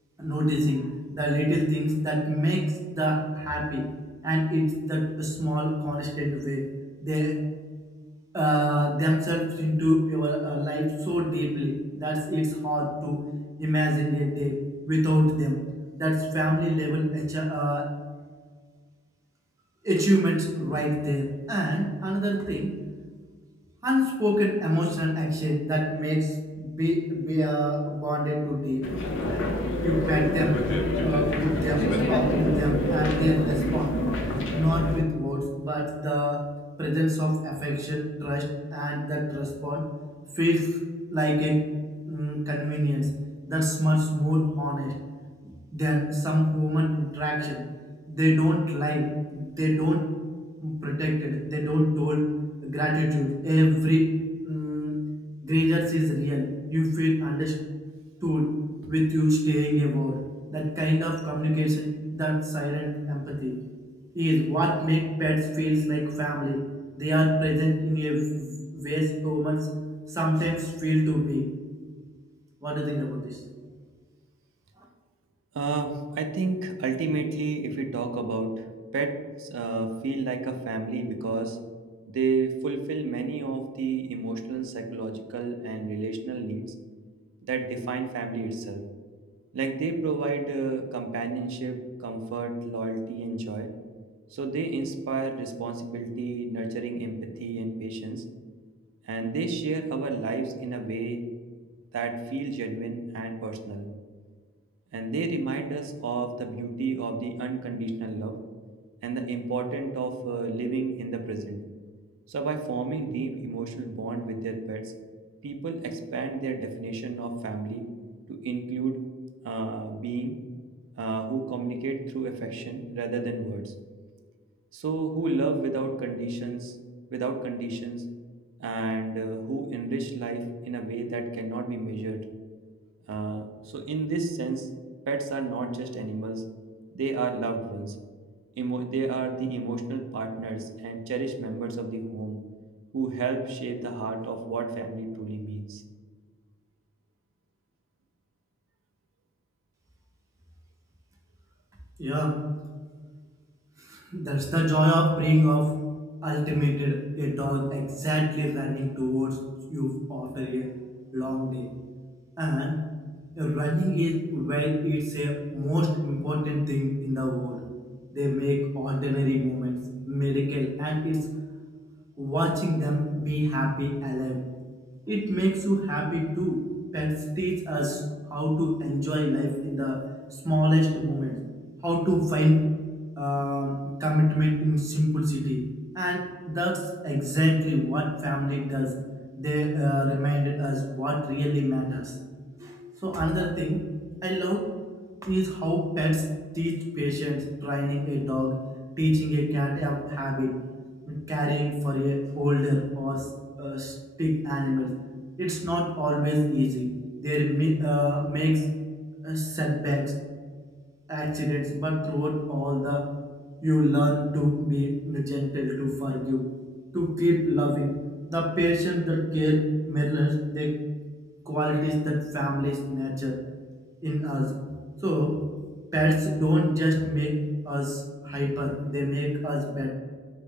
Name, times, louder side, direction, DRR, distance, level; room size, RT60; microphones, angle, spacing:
voice 1, 0.2-3.9 4.2-6.7 7.0-7.4 8.3-13.2 13.6-14.6 14.8-15.6 16.0-17.9 19.8-22.8 23.8-28.8 29.8-30.6 31.0-34.0 34.4-36.5 36.8-39.8 40.4-40.8 41.1-41.6 42.1-43.1 43.5-45.0 45.7-47.6 48.1-50.0 50.6-52.3 52.6-54.1 54.4-55.0 55.4-57.6 58.2-58.5 58.9-60.2 60.5-63.6 64.1-66.6 67.0-69.7 70.1-71.5 72.6-73.4 152.0-152.4 153.8-155.7 156.2-159.4 159.7-160.7 161.1-161.7 162.4-162.8 163.3-167.6 168.1-169.8 170.1-171.2 172.2-174.4 175.1-176.6 176.9-178.0 178.3-180.0 180.3-181.4 181.8-182.6 183.2-185.6 185.9-188.9 189.4-192.2 192.6-193.9 194.2-194.6 195.2-196.2 196.5-198.6 199.0-200.5 201.1-203.3 203.6-204.9 205.4-206.9 207.2-208.7 209.2-210.1 211.1-213.1 213.6-216.4 216.9-217.9 218.3-220.7 221.5-223.4 224.0-224.5 225.0-225.4 225.9-229.9, equal, 15° right, -2 dB, 0.5 m, -26 dB
sound 1, 28.8-35.0, left 1 dB, 65° left, 0.5 m, -27 dB
voice 2, 75.5-78.6 78.9-81.6 82.1-86.6 87.4-88.8 89.5-93.7 94.3-98.2 99.0-101.2 101.9-103.9 104.9-108.4 109.0-111.6 112.3-114.9 115.4-117.8 118.3-119.0 119.4-120.4 121.0-123.7 124.7-126.8 127.1-128.0 128.6-132.2 133.1-134.7 135.1-136.4 136.9-137.9 138.6-142.4 142.9-145.8, right 3 dB, 70° right, 7 dB, 0.3 m, -31 dB
3.5 x 2.2 x 3.4 m, 1.5 s
head